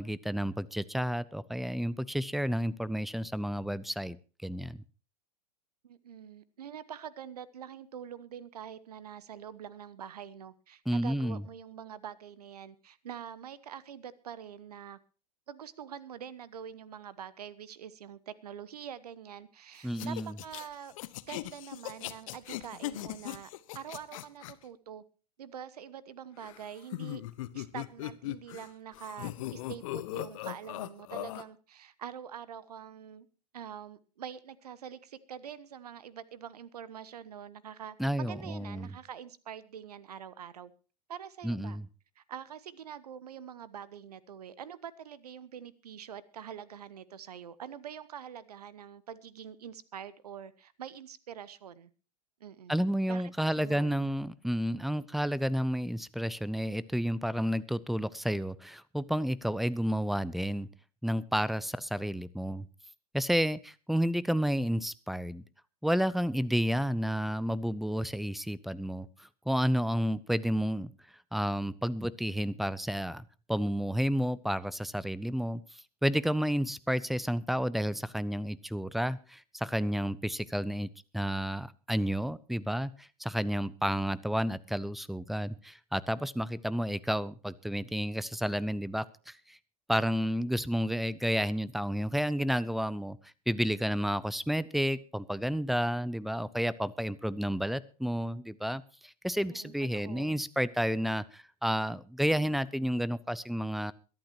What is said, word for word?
Pagitan ng pagcha-chat o kaya yung pagshe-share ng information sa mga website, ganyan. Mm, na napakaganda at laking tulong din kahit na nasa loob lang ng bahay 'no, nagagawa mo Mm. yung mga bagay na 'yan na may kaakibat pa rin na kagustuhan mo din na gawin yung mga bagay which is yung teknolohiya ganyan. Mm. Napakaganda naman ng adhikain mo na araw-araw ka natututo, 'di ba, sa iba't ibang bagay. Hindi stagnant, hindi lang naka-stable yung kaalaman mo. Talagang araw-araw kang, um, may nagsasaliksik ka din sa mga iba't ibang impormasyon 'no. Nakaka Ay, maganda 'yan, ah, oo. nakaka-inspired din 'yan araw-araw. Para sa'yo ba, Mm. ah, kasi ginagawa mo yung mga bagay na 'to, eh, ano ba talaga yung benepisyo at kahalagahan nito sa'yo? Ano ba yung kahalagahan ng pagiging inspired or may inspirasyon? Mm. Alam mo yung Bakit kahalagahan gano'n? ng mm, ang kahalagahan ng may inspirasyon, eh, ito yung parang nagtutulak sa'yo upang ikaw ay gumawa din ng para sa sarili mo. Kasi kung hindi ka mai-inspired, wala kang ideya na mabubuo sa isipan mo kung ano ang puwede mong, um, pagbutihin para sa pamumuhay mo, para sa sarili mo. Puwede kang ma-inspired sa isang tao dahil sa kanyang itsura, sa kanyang pisikal na its na anyo, 'di ba? Sa kanyang pangangatawan at kalusugan. At tapos makita mo ikaw 'pag tumitingin ka sa salamin, 'di ba, parang gusto mong gaya gayahin yung taong yun. Kaya ang ginagawa mo, bibili ka ng mga cosmetic, pampaganda, 'di ba, o kaya pampa-improve ng balat mo, 'di ba? Kasi ibig Mm, sabihin totoo. na-i-inspire tayo na, ah, gayahin natin yung gano'ng klaseng mga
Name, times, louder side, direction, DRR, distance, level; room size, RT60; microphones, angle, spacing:
voice 1, 0.0-4.2 4.4-4.8 10.9-11.4 19.8-20.3 38.0-38.9 41.4-41.9 52.7-60.7 61.0-62.7 63.1-65.4 65.8-70.9 71.3-89.6 89.9-103.9, equal, ahead, 21 dB, 0.6 m, -31 dB
voice 2, 5.8-15.0 15.5-20.9 21.3-25.0 25.4-27.2 27.5-33.3 33.5-40.7 41.1-41.8 42.2-51.9 52.4-52.8 53.1-54.0 99.5-100.4, right 9 dB, 70° right, 18 dB, 1.1 m, -45 dB
sound 1, 19.9-24.5 26.4-28.7 28.9-31.4, left 16 dB, 55° left, 1.0 m, -39 dB
22.0 x 11.5 x 3.0 m, 0.35 s
figure-of-eight pair, 95°, 21 cm